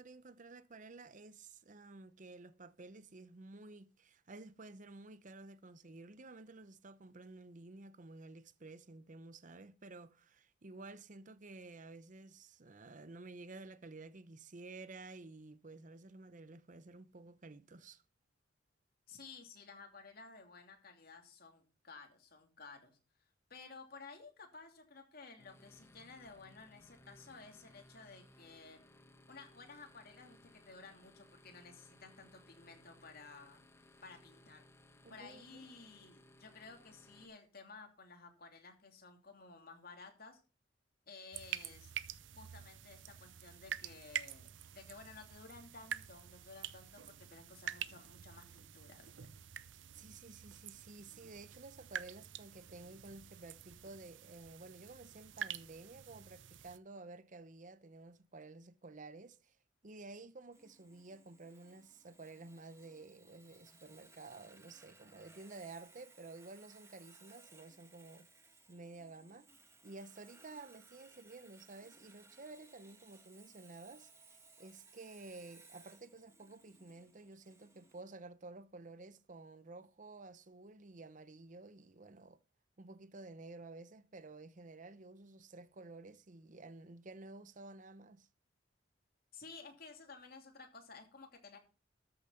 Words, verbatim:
encontrar la acuarela es um, que los papeles sí es muy, a veces pueden ser muy caros de conseguir. Últimamente los he estado comprando en línea como en AliExpress y en Temu, ¿sabes? Pero igual siento que a veces uh, no me llega de la calidad que quisiera y pues a veces los materiales pueden ser un poco caritos. Sí, sí, las acuarelas de buena calidad son caros, son caros. Pero por ahí capaz yo creo que lo que sí tiene de bueno en ese caso es el hecho de que unas buenas acuarelas, viste que te duran mucho porque no necesitas tanto pigmento para, para pintar. Por Ok, ahí yo creo que sí, el tema con las acuarelas que son como más baratas es justamente esta cuestión de que, de que bueno, no te duran tanto, no te duran tanto porque tienes que usar mucho, mucha más pintura, ¿viste? sí, sí, sí, sí, sí, sí. De hecho, las acuarelas con que tengo y con las que practico de, eh, bueno, yo comencé en pandemia como practicando a ver qué había, tenía unas acuarelas escolares y de ahí como que subí a comprarme unas acuarelas más de, pues, de supermercado, no sé, como de tienda de arte, pero igual no son carísimas, igual son como media gama y hasta ahorita me siguen sirviendo, ¿sabes? Y lo chévere también, como tú mencionabas, es que aparte de que usas poco pigmento, yo siento que puedo sacar todos los colores con rojo, azul y amarillo y bueno, un poquito de negro a veces, pero en general yo uso esos tres colores y ya, n- ya no he usado nada más. Sí, es que eso también es otra cosa, es como que tenés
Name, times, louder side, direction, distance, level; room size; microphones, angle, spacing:
voice 1, 0.0-18.0 35.0-35.7 49.9-59.6 59.8-68.3 68.7-69.5 69.8-82.4 82.8-88.3, right 3 dB, 45° right, 0.8 m, -53 dB
voice 2, 19.1-23.0 23.5-28.8 29.3-33.6 34.0-34.6 35.1-40.4 41.1-41.9 42.4-49.3 89.3-91.6, left 4 dB, 55° left, 2.8 m, -55 dB
sound 1, 25.4-37.3, left 1 dB, 15° left, 1.1 m, -63 dB
sound 2, 41.3-56.8, right 9 dB, 85° right, 0.7 m, -47 dB
Sawing, 60.5-78.0, right 3 dB, 15° right, 1.7 m, -63 dB
13.5 x 6.8 x 5.7 m
head